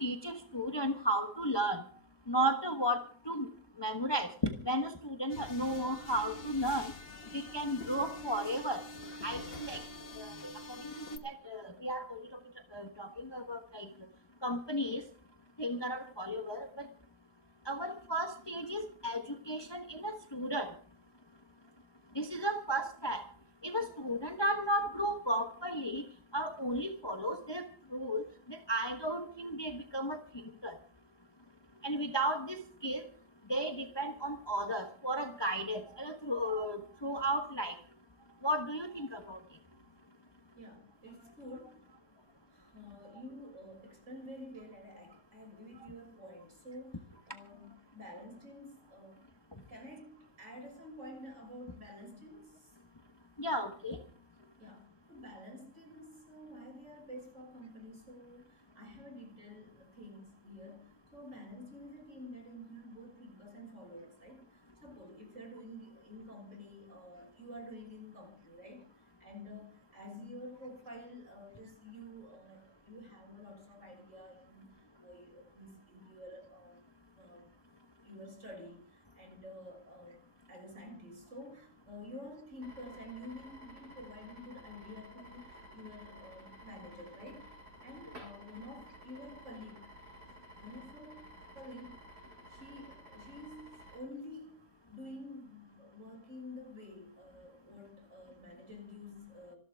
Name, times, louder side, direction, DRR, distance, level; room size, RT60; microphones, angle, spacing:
voice 1, 0.0-1.8 2.3-3.5 3.8-6.9 7.3-8.8 9.2-9.8 10.1-12.4 12.7-13.9 14.4-15.0 15.6-16.9 17.7-20.7 22.1-23.3 23.6-26.0 26.3-30.2 30.6-30.8 31.8-33.0 33.5-37.7 38.4-39.4 53.4-54.0, equal, 15° left, 5 dB, 1.2 m, -34 dB
sound 1, 5.3-11.2, left 1 dB, 40° left, 1.3 m, -46 dB
voice 2, 40.5-41.8 42.5-49.2 49.7-52.8 54.6-76.8 77.1-77.5 78.0-80.2 80.5-87.5 87.8-90.0 90.6-92.0 92.5-99.6, left 1 dB, 50° right, 2 dB, 6.8 m, -50 dB
sound 2, 82.6-94.0, equal, 80° right, 6.3 m, -54 dB
27.0 x 12.0 x 3.6 m, 0.44 s
omnidirectional pair, 1.7 m